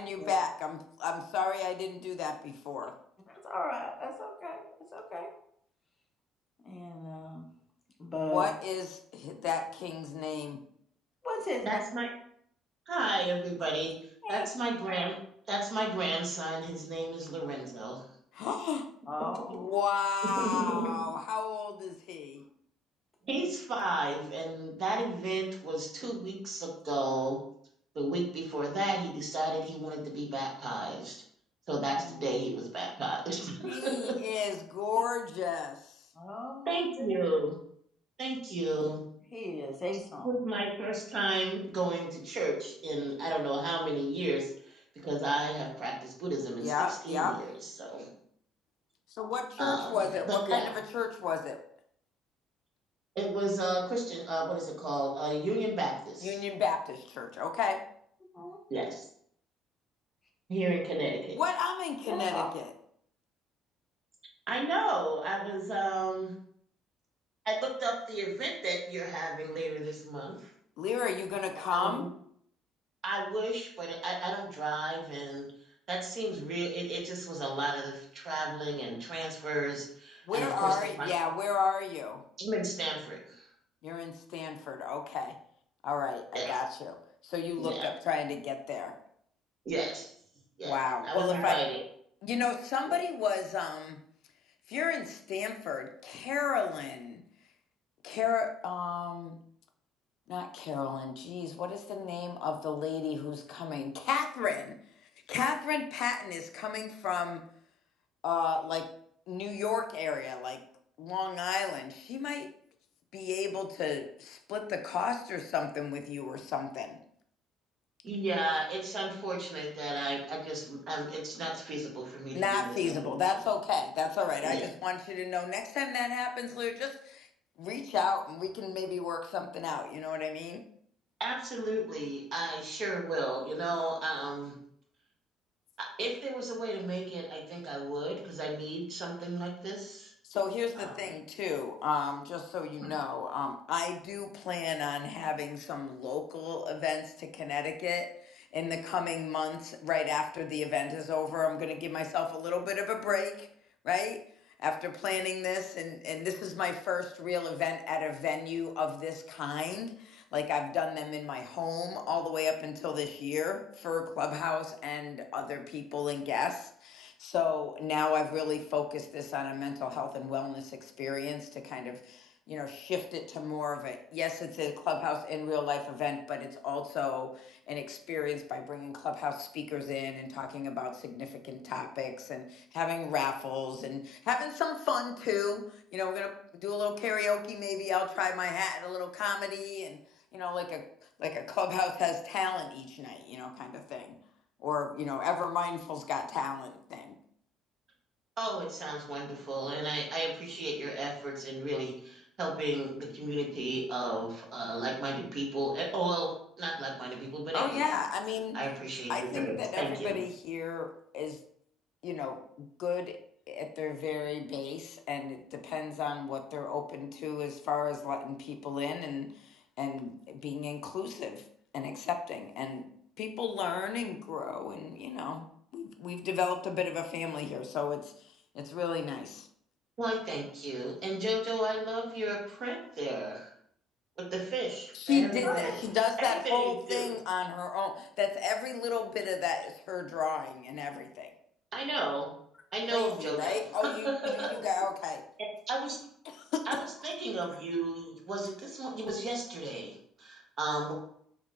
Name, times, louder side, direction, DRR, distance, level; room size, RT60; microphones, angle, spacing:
voice 1, 0.0-2.9 8.3-10.6 18.3-18.9 19.5-22.4 31.9-32.2 33.6-35.9 46.6-47.3 49.2-51.6 56.2-57.8 61.3-62.7 70.8-72.1 80.3-82.2 83.8-85.4 85.8-87.0 87.2-88.9 90.6-91.6 92.2-94.0 94.7-97.2 98.0-99.4 100.3-104.7 105.3-107.4 108.2-108.9 109.3-110.6 111.0-112.5 113.1-117.0 122.3-127.3 127.6-130.6 140.3-153.5 153.8-154.2 154.6-186.3 186.6-190.0 190.3-190.8 191.2-194.2 194.6-197.2 207.5-208.6 209.1-211.4 212.0-213.2 213.5-221.4 221.7-222.9 223.2-225.5 225.7-228.1 228.5-229.5 234.9-241.3 242.9-245.2 246.3-246.7, left 7 dB, 70° left, 6 dB, 0.4 m, -33 dB
voice 2, 3.3-5.3 6.6-7.5 8.0-8.5 11.2-11.8 14.2-14.4 19.1-19.8 32.1-32.4 32.8-32.9 34.9-35.0 36.2-37.1 39.3-40.3 58.3-58.6 62.0-62.5 235.4-235.7 243.5-243.6 244.2-244.7, left 2 dB, 25° left, 2 dB, 0.6 m, -37 dB
voice 3, 11.7-12.1 12.9-15.1 15.5-18.0 20.4-20.9 23.3-27.4 27.9-31.1 31.7-34.1 36.7-37.6 38.2-39.0 40.2-48.1 49.6-50.7 53.1-56.4 58.7-59.0 60.5-61.3 64.5-66.3 67.4-70.5 71.5-72.1 73.0-75.5 75.9-81.1 82.4-83.5 86.3-86.6 87.6-87.9 89.6-90.1 90.6-90.8 91.0-91.8 92.9-93.0 118.0-123.4 124.4-124.6 131.2-134.5 136.0-140.1 140.8-140.9 198.4-208.0 208.5-210.2 230.0-233.5 234.3-235.7 236.4-237.1 241.7-242.3 242.7-243.9 244.2-244.5 245.7-246.0 246.6-246.8 247.0-250.9, right 1 dB, 40° right, 0 dB, 0.9 m, -34 dB
3.6 x 3.0 x 2.4 m, 0.65 s
cardioid pair, 155°, 0 cm